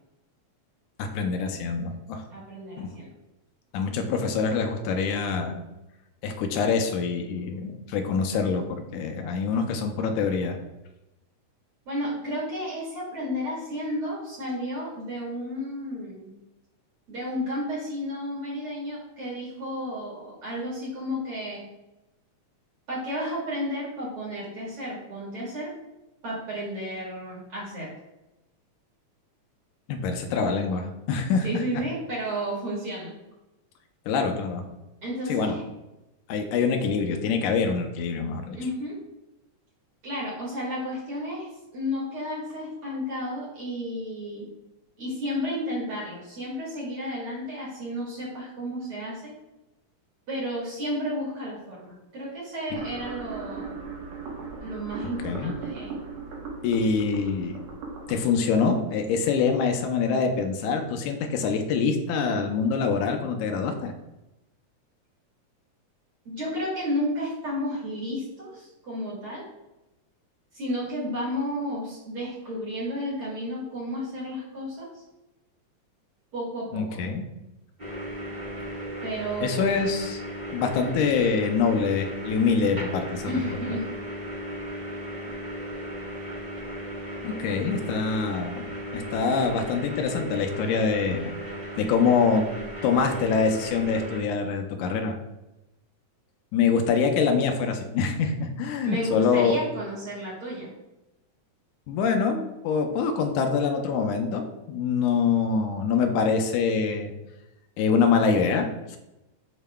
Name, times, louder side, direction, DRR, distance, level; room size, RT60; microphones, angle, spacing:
voice 1, 1.0-2.2 2.8-2.9 3.7-5.6 6.2-10.6 29.9-31.5 34.1-34.6 35.3-35.6 36.3-38.6 55.2-55.5 56.6-57.6 58.1-63.9 76.7-77.3 79.4-80.2 80.5-83.3 87.2-88.7 88.9-91.3 91.8-92.5 92.8-95.1 96.5-99.6 101.9-107.1 107.8-109.0, left 5 dB, 90° left, 4 dB, 2.1 m, -25 dB
voice 2, 2.3-3.1 11.9-16.3 17.1-21.6 22.9-25.7 26.2-27.9 31.4-33.2 35.0-35.6 38.5-39.0 40.0-44.5 45.0-49.3 50.3-53.8 54.6-56.0 66.3-69.4 70.5-75.0 76.3-77.0 79.0-79.8 80.8-81.0 83.2-83.9 98.8-100.7, equal, 50° right, -6 dB, 2.6 m, -32 dB
sound 1, 52.8-59.8, right 4 dB, 70° right, 2.4 m, -39 dB
sound 2, 77.8-94.2, equal, 15° right, 1.8 m, -36 dB
7.0 x 6.4 x 2.2 m, 0.96 s
omnidirectional pair, 3.5 m